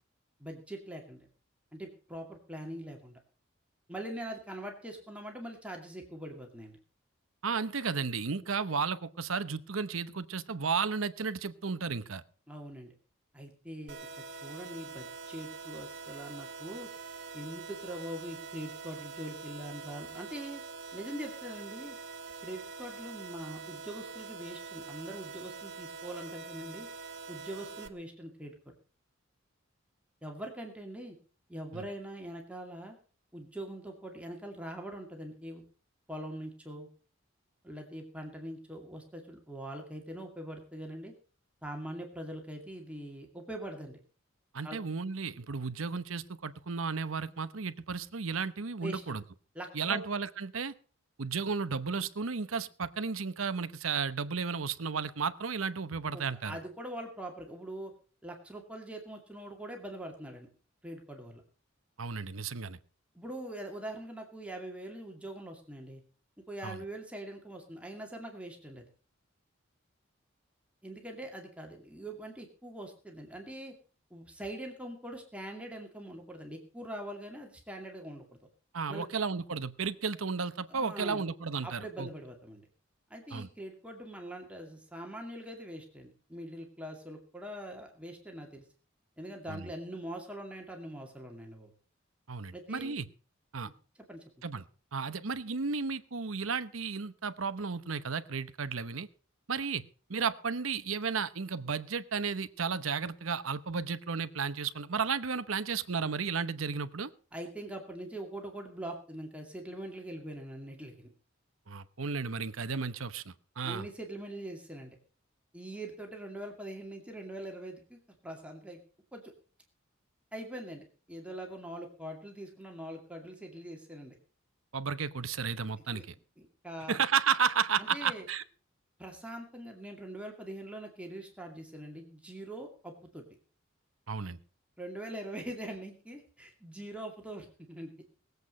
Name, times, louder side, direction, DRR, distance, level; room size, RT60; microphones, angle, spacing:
voice 1, 0.4-1.3 1.7-3.2 3.9-6.8 12.5-12.9 13.3-14.0 14.4-16.9 17.3-20.6 20.9-22.0 22.4-26.9 27.3-28.7 30.2-31.2 31.5-33.0 33.3-35.6 36.1-36.9 37.6-41.1 41.6-44.0 44.6-44.8 48.8-49.2 49.5-50.0 56.1-57.9 58.2-60.5 60.8-61.4 63.1-66.0 66.5-68.8 70.8-73.7 74.1-78.2 78.9-79.1 80.7-81.2 81.6-82.7 83.1-88.6 89.2-91.7 92.5-92.9 94.1-94.2 107.3-111.1 113.6-115.0 115.5-118.8 119.1-119.3 120.3-124.2 125.9-126.0 126.4-127.0 127.9-128.3 129.0-133.2 134.8-137.9, right 1 dB, 5° right, 1 dB, 2.3 m, -43 dB
voice 2, 7.4-12.2 31.7-31.8 44.5-49.2 49.7-50.7 51.2-56.6 62.0-62.8 66.6-66.8 78.7-82.1 83.3-83.5 89.5-89.7 92.3-93.1 93.5-93.7 94.4-94.6 94.9-99.1 99.5-99.8 100.1-107.1 111.7-113.9 124.7-126.1 126.9-128.4 134.1-134.4, right 5 dB, 90° right, 13 dB, 0.9 m, -33 dB
sound 1, 13.9-27.9, right 4 dB, 60° right, 1.4 m, -44 dB
20.0 x 8.1 x 5.4 m, 0.39 s
head